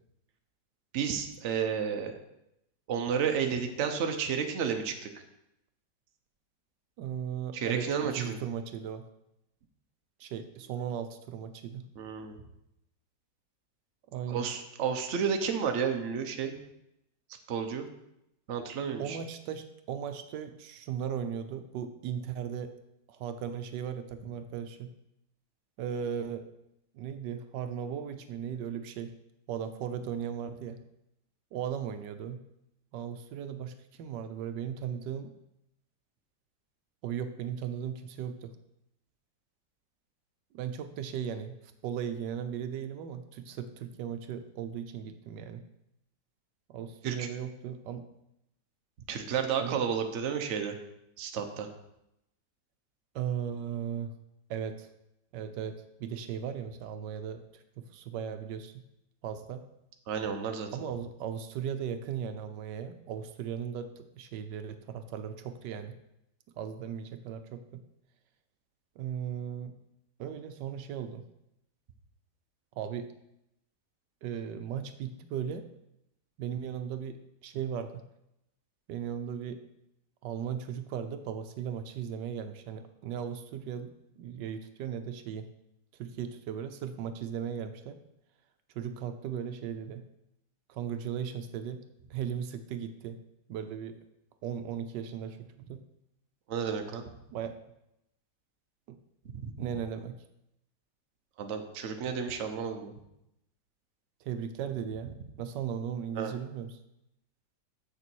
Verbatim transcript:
Biz ee, onları eledikten sonra çeyrek finale mi çıktık? Ee, Çeyrek evet final maçı ikinci tur mıydı? maçıydı o. Şey son on altı tur maçıydı. Hmm. Aynen. Avust- Avusturya'da kim var ya ünlü şey futbolcu? Ben hatırlamıyorum O hiç. maçta o maçta şunlar oynuyordu. Bu Inter'de Hakan'ın şeyi var ya takım arkadaşı. Ee, neydi? Harnabovic mi? Neydi öyle bir şey. O adam forvet oynayan vardı ya. O adam oynuyordu. Avusturya'da başka kim vardı? Böyle benim tanıdığım o yok benim tanıdığım kimse yoktu. Ben çok da şey yani futbolla ilgilenen biri değilim ama Türk sırf Türkiye maçı olduğu için gittim yani. Avusturya'da Türk yoktu ama Türkler daha hı? kalabalıktı değil mi şeyde? Statta. Ee, evet. Evet evet. Bir de şey var ya mesela Almanya'da Türk nüfusu bayağı biliyorsun fazla. Aynen onlar zaten. Ama Av- Avusturya'da yakın yani Almanya'ya. Avusturya'nın da t- şeyleri, taraftarları çoktu yani. Az demeyecek kadar çoktu. Ee, öyle sonra şey oldu. Abi e, maç bitti böyle. Benim yanımda bir şey vardı. Benim yanımda bir Alman çocuk vardı. Babasıyla maçı izlemeye gelmiş. Yani ne Avusturya'yı tutuyor ne de şeyi. Türkiye'yi tutuyor böyle. Sırf maç izlemeye gelmişler. Çocuk kalktı böyle şey dedi. Congratulations dedi. Elimi sıktı gitti. Böyle bir on on iki yaşında çocuktu. O ne demek lan? Baya ne ne demek. Adam çocuk ne demiş anlamadım. Tebrikler dedi ya. Nasıl anlamadın oğlum? İngilizce Ha. bilmiyor musun?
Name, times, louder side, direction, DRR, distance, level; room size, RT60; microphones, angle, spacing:
voice 1, 0.9-2.1 2.9-5.1 7.5-8.4 12.0-12.4 14.3-16.5 17.5-17.9 18.5-19.2 47.0-47.3 49.1-50.8 51.2-51.7 60.1-60.7 96.5-97.2 99.2-99.6 101.4-102.9 106.1-106.3, right 7 dB, 50° right, 5 dB, 1.0 m, -31 dB
voice 2, 7.0-9.1 10.2-11.8 14.1-14.5 19.0-22.7 23.1-24.9 25.8-26.4 26.9-29.1 29.5-30.8 31.5-32.4 32.9-35.3 37.0-38.5 40.5-45.6 46.7-48.0 49.6-49.8 53.1-54.1 54.5-54.9 55.3-58.7 59.2-59.6 60.7-65.9 66.6-67.8 69.0-69.7 70.2-71.2 72.8-73.1 74.2-75.7 76.4-78.0 78.9-79.6 80.2-85.5 86.0-88.0 88.7-90.0 90.7-91.8 92.1-93.2 93.5-94.0 94.4-95.8 97.3-97.6 98.9-99.0 99.6-100.2 104.2-105.1 105.4-106.7, right 8 dB, 80° right, 9 dB, 1.3 m, -37 dB
6.9 x 6.7 x 4.6 m, 0.83 s
omnidirectional pair, 1.9 m